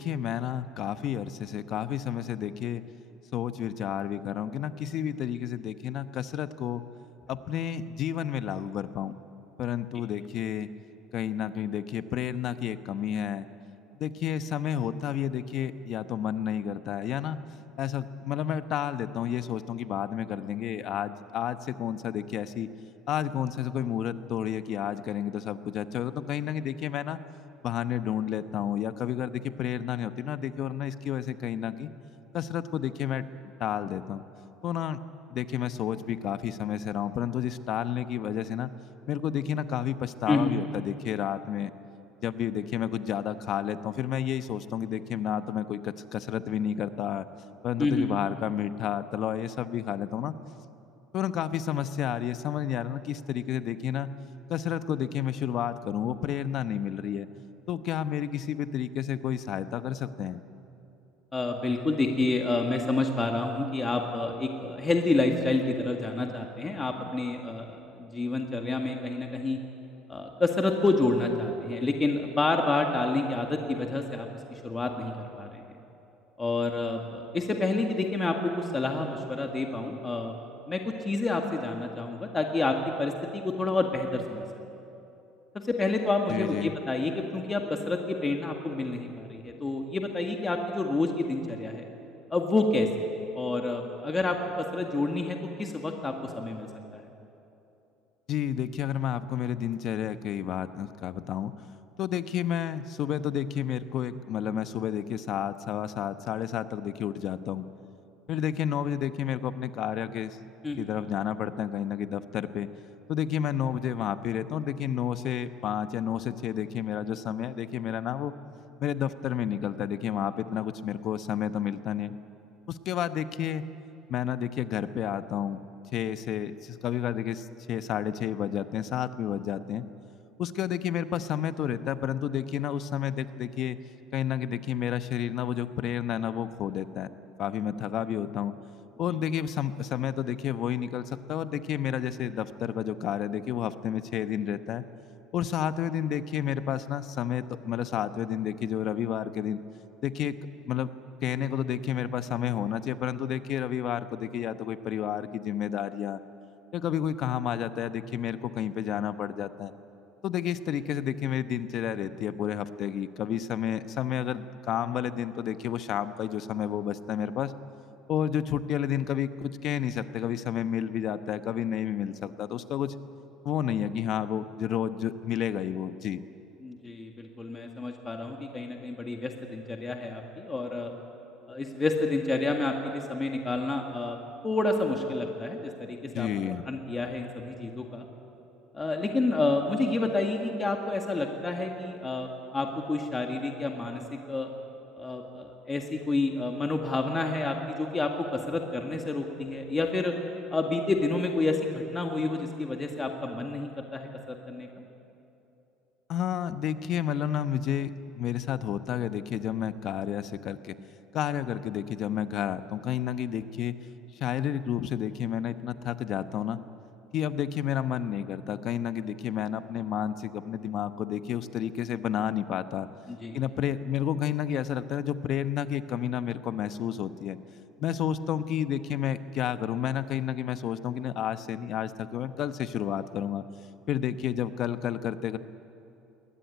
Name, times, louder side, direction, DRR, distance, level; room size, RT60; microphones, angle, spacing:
voice 1, 0.0-2.8 3.3-6.8 7.3-9.1 9.6-10.7 11.1-13.5 14.0-17.4 17.8-22.7 23.1-27.2 27.6-31.9 32.3-33.2 33.6-34.2 34.6-35.0 35.3-38.7 39.1-41.7 42.2-47.2 47.6-50.3 51.1-54.1 54.5-57.3 57.7-60.4 86.3-86.7 98.3-101.5 102.0-107.6 108.3-110.4 110.8-112.7 113.1-118.3 118.8-122.2 122.7-123.6 124.1-125.6 125.9-129.9 130.4-133.8 134.1-137.1 137.4-138.5 139.0-144.8 145.3-149.6 150.0-150.4 150.6-150.9 151.2-156.2 156.7-159.7 160.2-167.5 168.1-172.9 173.4-176.2 186.1-186.6 206.1-210.8 211.1-213.8 214.2-216.6 217.1-222.9 223.3-227.4 227.8-233.4 233.9-235.4, left 10 dB, 50° left, 11 dB, 0.9 m, -31 dB
voice 2, 47.8-48.1 61.3-69.6 70.1-75.6 76.4-80.3 80.7-80.8 81.1-84.4 85.6-91.8 92.3-96.7 96.9-97.0 110.6-110.9 176.6-180.9 181.5-184.2 184.4-186.3 186.7-188.1 188.7-194.0 194.3-194.5 195.0-200.1 200.5-204.7 223.1-223.4, left 2 dB, 20° left, 2 dB, 1.9 m, -29 dB
21.5 x 18.5 x 9.4 m, 2.8 s
cardioid pair, 125°, 0 cm